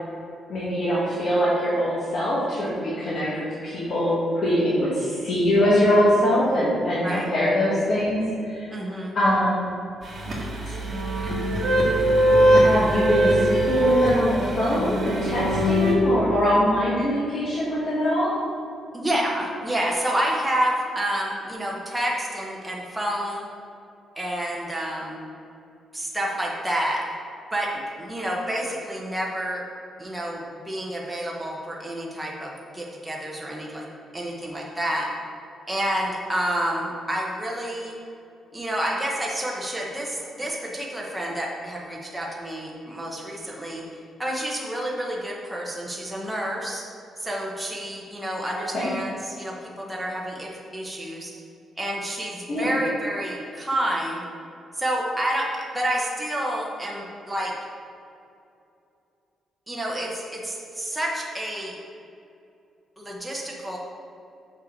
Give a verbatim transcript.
maybe you don't feel like your old self to reconnect with people who you think would see you as your old self and and Right. compare those things. Mhm. Um have you been speaking with them on the phone or texting or or online communication with them at all? Yeah, yeah, so I have, um, you know, text and and phone and, um, stuff like that, but, you know, basically never, you know, being available for any type of get-togethers or any like anything like that, and, um, I really you know, I guess I sorta should this this particular friend that had reached out to me most recently, I mean, she's a really, really good person, she's a nurse, so she, you know, Okay. understands, you know, people that are having if issues, and she's Yeah. very, very kind, so I don't but I still am, like you know, it's it's such a logistical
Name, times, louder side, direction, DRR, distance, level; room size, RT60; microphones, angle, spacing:
voice 1, 0.5-3.3 3.6-8.7 9.1-9.7 12.5-18.3 48.5-48.9 52.5-52.7, equal, 45° left, -9 dB, 1.6 m, -23 dB
voice 2, 8.7-9.2 18.9-23.5 24.2-25.2 25.9-27.0 27.5-29.6 30.0-33.9 34.1-35.1 35.7-37.9 38.5-46.8 47.2-51.3 51.8-54.2 54.7-57.5 59.7-61.8 63.0-63.8, right 1 dB, 5° right, -3 dB, 0.9 m, -29 dB
sound 1, 10.0-15.9, right 1 dB, 25° right, 1.8 m, -21 dB
6.5 x 5.6 x 5.2 m, 2.6 s
cardioid pair, 165°, 0 cm